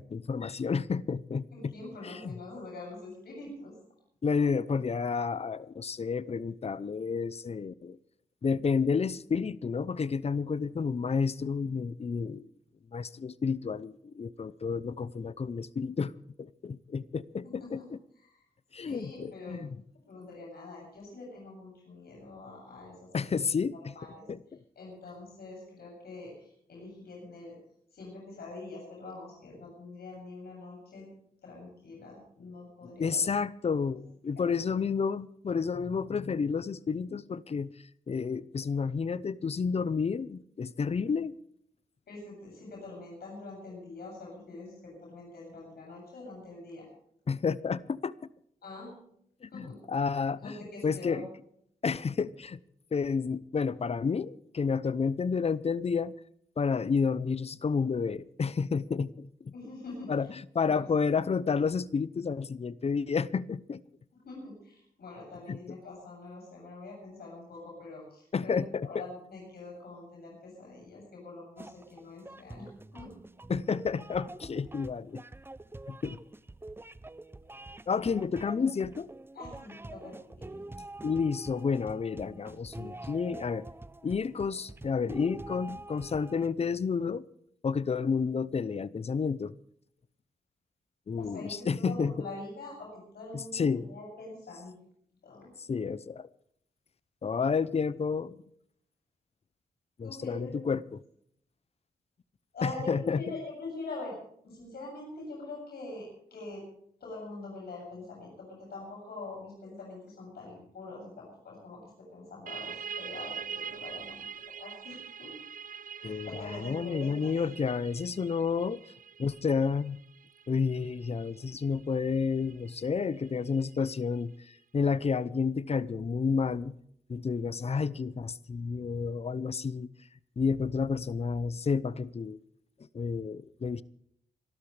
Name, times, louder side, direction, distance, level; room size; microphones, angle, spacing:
voice 1, 0.0-1.7 2.0-2.3 4.2-8.0 8.4-12.5 12.9-16.1 16.4-17.8 18.7-19.8 23.1-23.9 24.3-24.4 32.8-37.7 38.1-41.4 47.3-48.1 49.4-50.6 50.8-51.3 51.8-52.6 52.9-56.1 56.6-59.5 60.1-60.3 60.5-63.8 65.5-65.8 68.3-69.0 73.5-75.2 75.9-76.2 77.9-79.1 81.0-83.7 84.0-87.2 87.6-89.5 91.1-92.1 93.3-93.9 95.7-96.3 97.2-98.4 100.0-101.0 102.6-103.2 116.0-118.8 119.2-120.0 120.5-126.8 127.1-129.9 130.4-132.4 132.9-133.8, left 5 dB, 40° left, 0.7 m, -30 dB
voice 2, 1.5-3.7 17.4-17.9 18.3-18.4 18.8-19.6 19.9-23.1 23.9-24.2 24.8-27.6 27.9-31.1 31.4-33.2 34.4-34.6 42.1-46.9 48.6-48.9 49.5-49.8 50.4-51.2 59.5-60.3 60.6-60.9 64.2-73.1 79.3-80.6 91.2-94.7 95.2-95.5 100.0-100.6 102.5-104.2 104.4-106.6 107.0-115.3 116.0-117.3, left 2 dB, 85° left, 7.8 m, -44 dB
sound 1, 71.6-86.5, right 2 dB, 15° right, 0.6 m, -46 dB
sound 2, 112.5-123.8, right 7 dB, 60° right, 0.6 m, -44 dB
26.0 x 13.0 x 3.4 m
wide cardioid pair, 100°, 16 cm